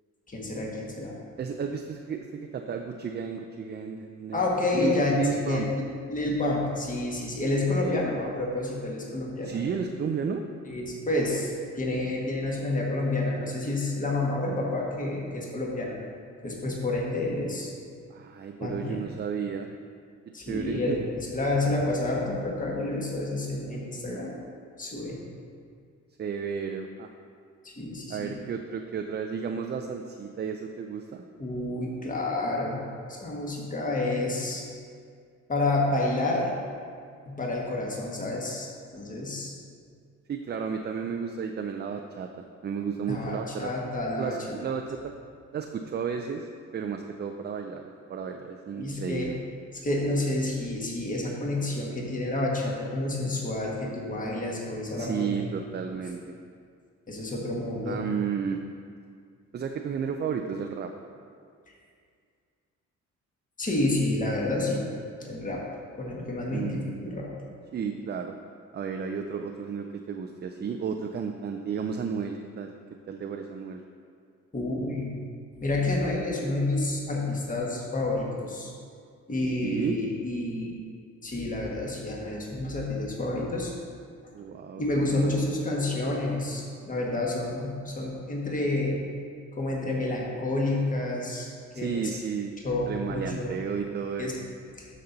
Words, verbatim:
¿Quién será? ¿Quién será? ¿Has, has visto este que, este que canta Gucci Gang, Gucci Gang? Ah, ok, ya, Lil sí, Pump. Lil, Lil Pump, sí, sí, sí. Él es colombiano, a propósito, él es colombiano. Sí, él es colombiano. Es, pues, tiene, tiene nacionalidad colombiana. No sé si es la mamá o el papá que, que es colombiano. Después, por ende, él es Ay, pero yo no también. sabía. Qué Sí, chévere. él, es que la, se la pasa harto por acá con eso, a veces en, en Instagram. Sube. Severo. Ah, Sí, sí, a ver, ¿qué sí. otro, qué otra vez? Digamos la salsita y eso te gusta. Uy, claro. Esa música es para bailar y para el corazón, ¿sabes? Entonces, Sí, claro, a mí también me gusta y también la bachata. A mí me gusta la mucho la bachata. bachata, la Pues la bachata. bachata la escucho a veces, pero más que todo para bailar. Para bailar es Y es increíble. que, es que no sé si, si esa conexión que tiene la bachata como sensual, que tú bailas, coges a la Sí, gente, uf, totalmente. eso es otro mundo. Am, o sea que tu género favorito es el rap. Sí, sí, la verdad sí. El rap, con el que más me identifico, el rap. Mm, sí, claro. A ver, hay otro, otro género que te guste así. Otro cantante, digamos Anuel, ¿qué tal? ¿Qué tal te parece Anuel? Uy, mira que Anuel es uno de mis artistas favoritos. Sí. Y, y sí, la verdad, sí, Anuel es uno de mis artistas favoritos. Y Wow. me gustan mucho sus canciones. La verdad, son, son entre, como entre melancólicas, que Sí, sí, entre escucho mucho. maleanteo y todo Es, eso.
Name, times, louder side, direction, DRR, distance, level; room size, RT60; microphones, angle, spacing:
voice 1, 0.3-1.2 4.3-5.1 5.5-5.7 6.1-9.6 10.6-16.0 16.4-17.7 18.6-19.0 20.3-24.3 24.8-25.2 27.6-28.3 31.4-32.8 33.1-34.6 35.5-36.5 37.3-38.7 38.9-39.5 43.1-44.3 48.8-49.3 49.8-55.4 55.9-56.0 57.1-58.0 61.7-61.8 63.6-64.8 65.2-65.6 66.0-67.3 74.5-75.2 75.6-78.7 79.3-80.7 81.2-83.7 84.8-89.0 89.5-92.1 92.6-93.6 94.2-94.3, left 2 dB, 25° left, -3 dB, 1.5 m, -29 dB
voice 2, 1.4-4.4 4.7-5.7 7.8-8.0 9.4-10.4 18.1-19.8 20.4-21.0 26.2-27.1 28.1-31.2 40.3-43.7 44.2-45.1 45.5-46.5 46.7-47.8 48.1-49.4 55.0-56.2 57.9-58.6 59.5-60.9 66.5-67.1 67.7-68.3 68.7-72.7 73.1-73.8 79.6-80.0 84.3-85.3 91.7-94.3, right 6 dB, 35° right, 4 dB, 0.4 m, -33 dB
12.0 x 4.2 x 4.0 m, 2.2 s
cardioid pair, 90°, 30 cm